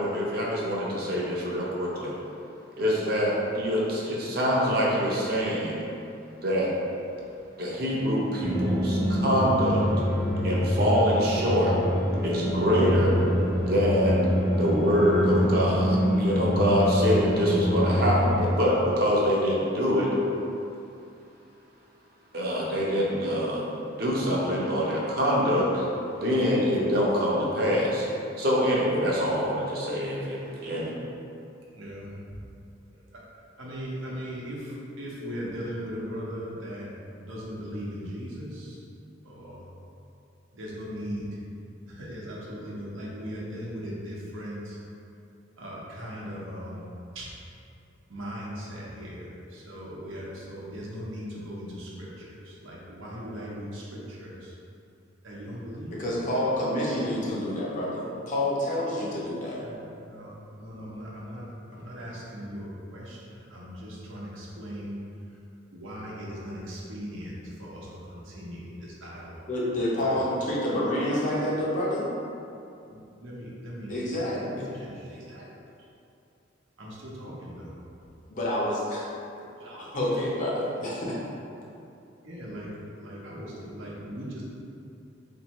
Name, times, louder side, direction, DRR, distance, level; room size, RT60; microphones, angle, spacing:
voice 1, 0.0-2.1 2.8-5.8 6.4-6.7 7.6-9.8 10.4-11.7 12.2-13.2 13.7-14.3 14.6-20.1 22.3-25.9 26.2-28.0 28.4-30.9, equal, 50° right, -5 dB, 0.7 m, -25 dB
sound 1, 8.4-18.4, equal, ahead, 0.5 m, -25 dB
voice 2, 31.7-32.4 32.9-33.2 33.6-36.9 37.2-38.8 39.2-39.7 40.5-41.4 41.9-44.8 45.6-46.9 47.1-47.3 48.1-54.5 55.2-56.1 56.9-57.3 59.6-65.0 65.3-65.4 65.7-69.6 69.9-70.3 71.2-71.3 72.9-74.0 74.4-75.7 76.8-77.7 79.6-80.2 82.2-84.4, equal, 85° right, -5 dB, 0.8 m, -39 dB
voice 3, 56.0-59.6 69.5-72.1 73.9-74.7 78.3-79.0 79.8-81.2, left 1 dB, 40° left, -6 dB, 0.7 m, -28 dB
4.3 x 2.6 x 3.0 m, 2.6 s
head